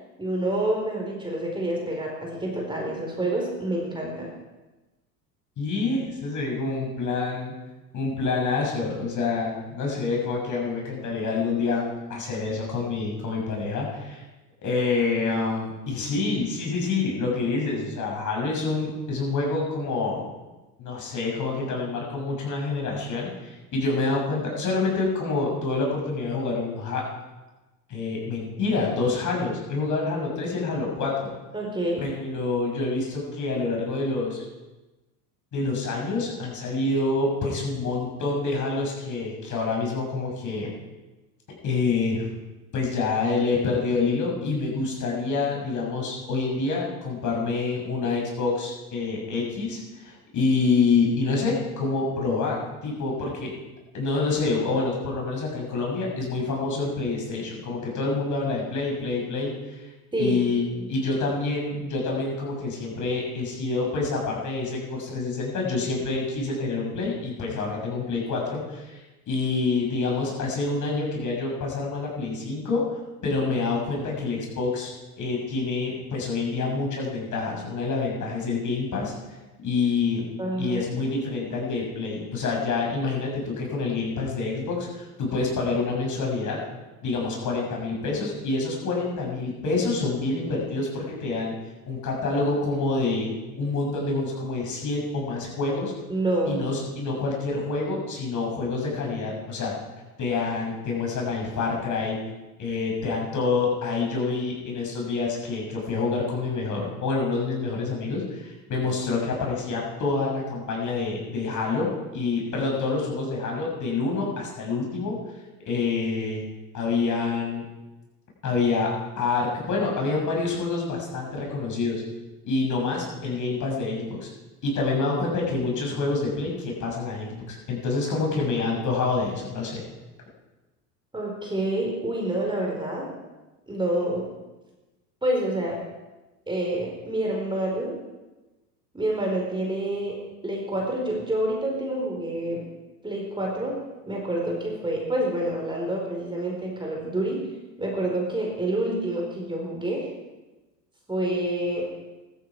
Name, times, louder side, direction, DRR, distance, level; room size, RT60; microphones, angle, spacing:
voice 1, 0.2-4.3 31.5-32.0 60.1-60.4 60.7-60.9 80.4-80.8 96.1-96.6 131.1-133.1 133.7-134.3 135.2-135.8 136.5-137.9 138.9-140.2 140.4-142.6 143.0-143.8 144.0-147.4 147.8-150.1 151.1-151.9, right 1 dB, 10° right, -1 dB, 4.5 m, -27 dB
voice 2, 5.6-7.5 7.9-14.2 14.6-20.2 20.8-27.0 27.9-31.3 32.0-34.5 35.5-40.7 41.6-42.3 42.7-53.5 53.9-59.8 60.2-60.6 60.9-72.8 73.2-79.1 79.6-80.3 80.6-86.6 87.0-91.5 91.9-95.9 96.5-99.7 100.2-102.2 102.6-115.1 115.7-116.4 116.7-117.6 118.4-118.9 119.2-122.0 122.4-124.3 124.6-129.8, left 3 dB, 40° left, -1 dB, 6.8 m, -27 dB
16.0 x 13.5 x 4.9 m, 1.1 s
hypercardioid pair, 95°, 48 cm